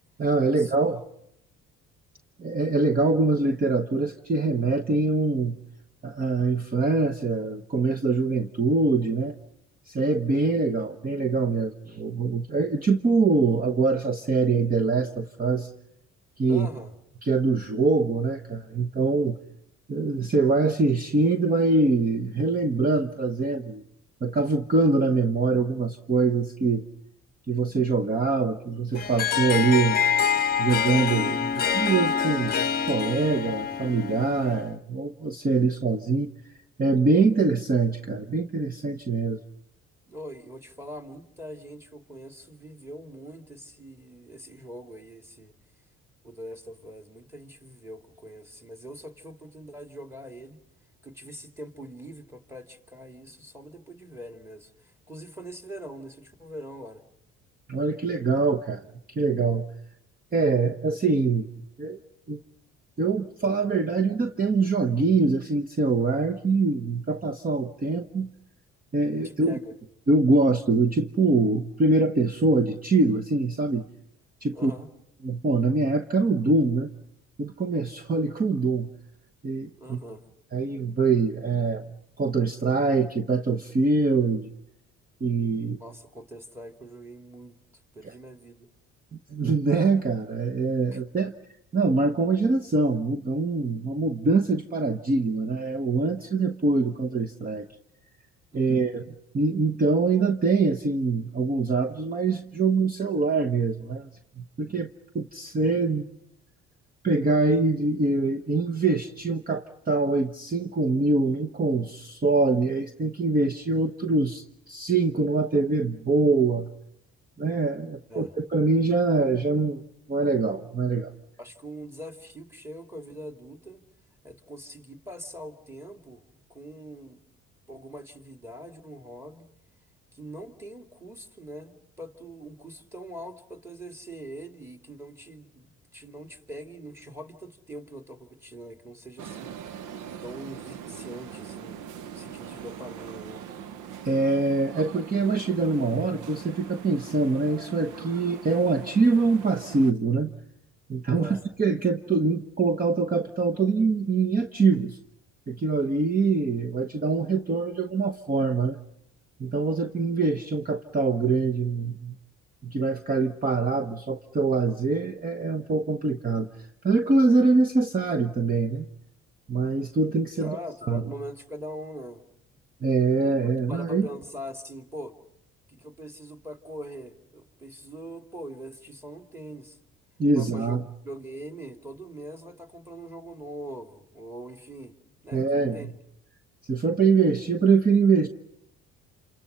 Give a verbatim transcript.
Não, é legal. É, é legal algumas literaturas que te remetem um, à, à infância, começo da juventude, né? Isso aí é bem legal, bem legal mesmo. O- o- É, é tipo agora essa série aí, The Last of Us, que, Uhum. que é do jogo, né, cara? Então, eh, você vai assistindo e vai relembrando, trazendo, vai cavucando na memória algumas coisas que, que você jogava, que você passou ali jogando, até mesmo com colega, familiar, ou você ali sozinho. É bem interessante, cara, bem interessante mesmo. Oi, eu vou te falar, muita gente que eu conheço viveu muito esse, esse jogo aí, esse, o The Last of Us. Muita gente viveu que eu conheço, assim, mas eu só tive a oportunidade de jogar ele, que eu tive esse tempo livre pra praticar isso só depois de velho mesmo. Inclusive foi nesse verão, nesse último verão agora. Olha que legal, cara, que legal. É, assim, eu, falar a verdade, ainda tem uns joguinhos assim de celular que, para passar o tempo, é, Te eu, pega. eu gosto, do tipo, primeira pessoa de tiro, assim, sabe? Tipo, Aham, pô, na minha época era o Doom, né? Tudo começou ali com o Doom. E, e aham. aí veio é, Counter-Strike, Battlefield, e, Nossa, Counter-Strike eu joguei muito, perdi minha vida. né, cara? É, é até, não, marcou uma geração, mudou um- uma mudança de paradigma, né? É o antes e o depois do Counter-Strike. Uhum. E- Então ainda tem assim alguns hábitos, mas jogo no celular mesmo, né? Porque putz, você pegar e, e investir um capital aí de cinco mil num console, aí você tem que investir outros cinco numa T V boa, né? É. Para mim já, já não, não é legal, não é legal. Acho que um desafio que chega com a vida adulta é tu conseguir passar o tempo com alguma atividade, um hobby que não tem um custo, né, para tu, um custo tão alto para tu exercer ele e que não te, te não te pegue, não te roube tanto tempo na tua rotina, né, que não seja assim tão viciante assim, no sentido de dopamina, né? É, é porque vai chegar numa hora que você fica pensando, né? Isso aqui é um ativo ou um passivo, né? Então É, você quer, quer to- colocar o teu capital todo em, em ativos. Aquilo ali vai te dar um retorno de alguma forma, né? Então você tem que investir um capital grande em- que vai ficar ali parado só para o teu lazer é, é um pouco complicado. Apesar que o lazer é necessário também, né? Mas tudo tem que ser exato, mo- dosado. momento de cada um, né? É, Quando tu é, para não, pra aí- pensar assim, pô, o que que eu preciso pra correr? Eu preciso, pô, investir só no tênis. Agora pra jogar exato. videogame, todo mês vai estar comprando um jogo novo. Ou enfim, né, tu É, entende? se for para investir, eu prefiro investir.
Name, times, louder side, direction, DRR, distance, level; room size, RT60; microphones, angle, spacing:
voice 1, 0.2-1.0 2.4-5.6 6.0-9.4 9.9-15.7 16.4-16.7 17.2-19.4 19.9-23.8 24.2-26.8 27.5-30.0 30.6-32.6 32.8-36.3 36.8-39.4 57.7-58.8 59.1-59.6 60.3-61.5 61.8-62.0 62.3-62.4 63.0-68.3 68.9-69.6 70.1-73.8 74.4-74.7 75.2-76.9 77.4-78.9 79.4-80.0 80.5-81.8 82.2-84.5 85.2-85.8 89.1-91.3 91.7-97.7 98.5-104.1 104.4-104.9 105.1-106.1 107.0-116.7 117.4-119.8 120.1-121.1 144.0-150.3 150.9-151.3 151.6-155.0 155.5-158.8 159.4-162.1 162.6-166.5 166.8-168.9 169.5-170.6 170.8-171.0 172.8-174.1 180.2-180.8 185.3-185.8 186.7-188.3, right 3 dB, 30° right, 6 dB, 1.2 m, -24 dB
voice 2, 16.5-16.9 40.1-45.5 46.2-50.6 51.0-57.0 69.2-69.7 74.5-74.9 79.8-80.3 85.5-87.6 87.9-88.7 90.9-91.0 98.5-99.0 118.1-118.3 121.4-123.8 124.2-127.2 127.7-129.5 130.1-139.5 140.2-143.5 151.1-151.4 170.4-172.2 173.7-175.2 175.7-179.8 180.3-180.8 181.0-185.0 185.2-185.9, equal, 10° right, 6 dB, 2.5 m, -42 dB
Harp, 29.0-34.7, left 7 dB, 30° left, 1.1 m, -26 dB
sound 1, 139.2-149.9, right 9 dB, 80° right, 0.9 m, -41 dB
28.0 x 27.5 x 5.6 m, 0.77 s
supercardioid pair, 85°, 30 cm